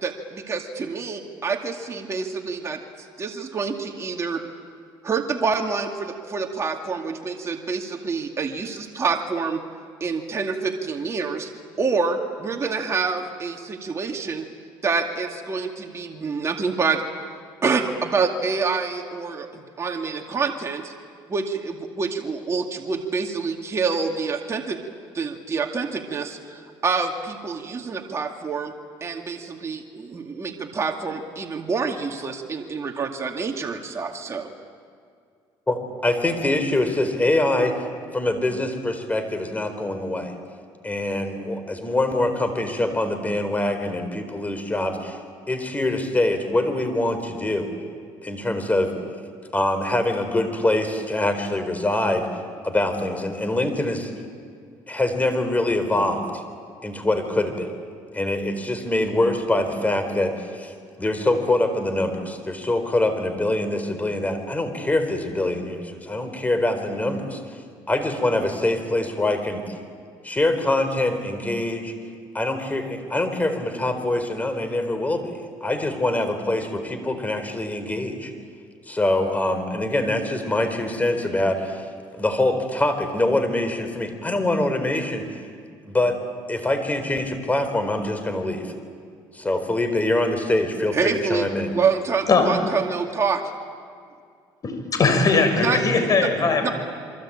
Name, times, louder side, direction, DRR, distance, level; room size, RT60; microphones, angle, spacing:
voice 1, 0.0-4.4 5.0-9.6 10.0-11.5 11.8-14.5 14.8-17.0 17.6-20.9 21.3-24.8 25.1-28.7 29.0-34.5 90.9-91.5 91.7-93.4 95.6-96.3 96.6-96.7, right 5 dB, 30° right, 2 dB, 2.4 m, -27 dB
voice 2, 35.7-37.7 38.1-40.4 40.8-45.2 45.5-47.7 48.2-48.9 49.5-52.3 52.6-54.1 54.9-56.4 56.8-57.8 58.1-60.7 61.0-67.6 67.9-69.8 70.2-71.9 72.3-78.3 78.9-81.9 82.1-85.4 85.8-86.2 86.5-88.7 89.3-91.7, left 1 dB, 15° left, 8 dB, 4.3 m, -24 dB
voice 3, 94.6-96.7, left 4 dB, 40° left, 6 dB, 6.4 m, -19 dB
28.5 x 23.5 x 8.8 m, 2.2 s
cardioid pair, 95°, 9 cm